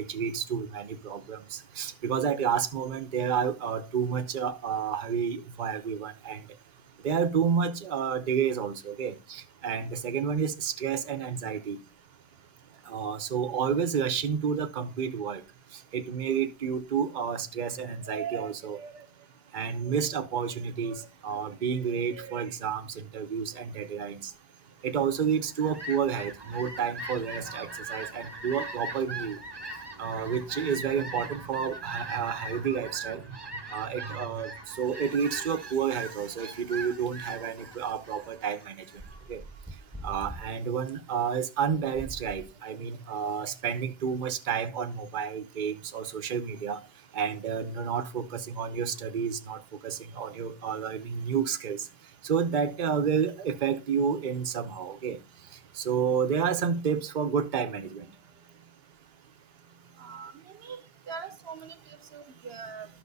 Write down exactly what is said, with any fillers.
which leads to many problems. Because at last moment they are uh, too much uh, uh, hurry for everyone, and there are too much uh, delays also. Okay, and the second one is stress and anxiety. Uh, so always rushing to the complete work, it may lead you to uh, stress and anxiety also, and missed opportunities, uh, being late for exams, interviews, and deadlines. It also leads to a poor health, no time for rest, exercise, and poor proper meal, uh, which is very important for a, a healthy lifestyle. Uh, it uh, so it leads to a poor health also if you do you don't have any uh, proper time management. Okay, uh, and one uh, is unbalanced life. I mean, uh, spending too much time on mobile games or social media, and uh, no- not focusing on your studies, not focusing on your uh, learning new skills. So that uh, will affect you in somehow. Okay, so there are some tips for good time management. Uh, maybe there are so many tips you uh,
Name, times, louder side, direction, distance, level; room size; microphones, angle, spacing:
voice 1, 0.0-6.4 7.0-11.8 12.8-15.4 15.7-19.1 19.5-24.3 24.8-29.4 30.0-33.2 33.7-38.9 39.3-39.4 40.0-46.9 47.1-51.9 52.2-55.2 55.7-58.1, right 7 dB, 50° right, 0.9 m, -30 dB
Fowl, 25.2-39.1, right 2 dB, 25° right, 1.1 m, -41 dB
sound 1, 37.1-37.2 37.7-37.8 38.6-38.7 39.0-40.5 40.9-41.0 41.7-42.5 43.0-43.1 43.7-43.8, right 1 dB, 5° left, 1.6 m, -42 dB
voice 2, 60.0-60.8 61.1-62.9, right 6 dB, 75° right, 1.0 m, -42 dB
11.5 x 6.1 x 4.0 m
omnidirectional pair, 1.0 m